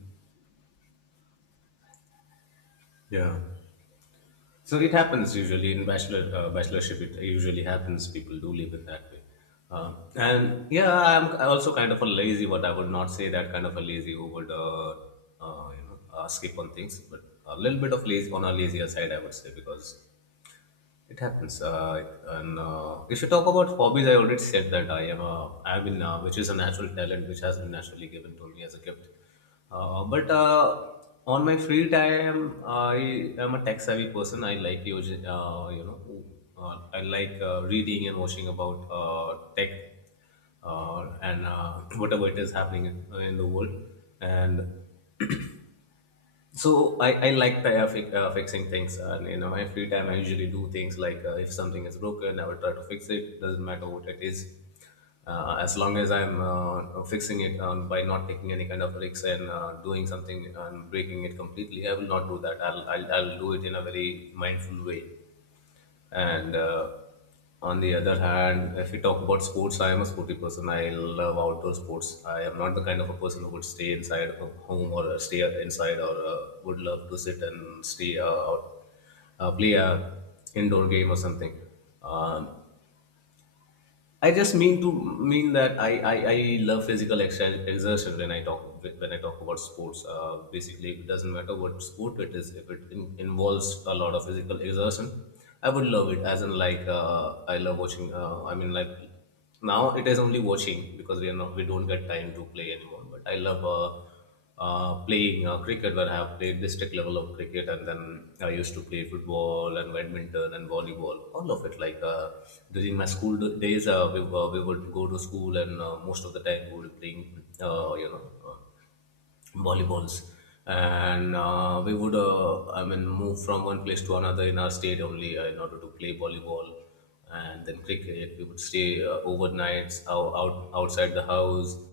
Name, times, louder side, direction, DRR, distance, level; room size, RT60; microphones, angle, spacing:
voice 1, 3.1-3.4 4.7-9.2 9.7-15.0 15.4-17.2 17.5-19.9 21.1-28.9 29.7-30.8 31.3-36.2 36.6-39.8 40.6-43.8 44.2-44.7 45.2-45.5 46.5-54.4 54.8-54.9 55.3-65.0 66.1-66.9 67.6-78.6 79.4-80.0 80.5-81.6 82.0-82.5 84.2-95.1 95.6-99.1 99.6-103.9 104.6-117.3 117.6-118.6 119.5-120.2 120.7-126.7 127.3-131.7, left 4 dB, 75° left, 6 dB, 2.1 m, -28 dB
23.5 x 19.0 x 2.5 m, 0.90 s
omnidirectional pair, 2.1 m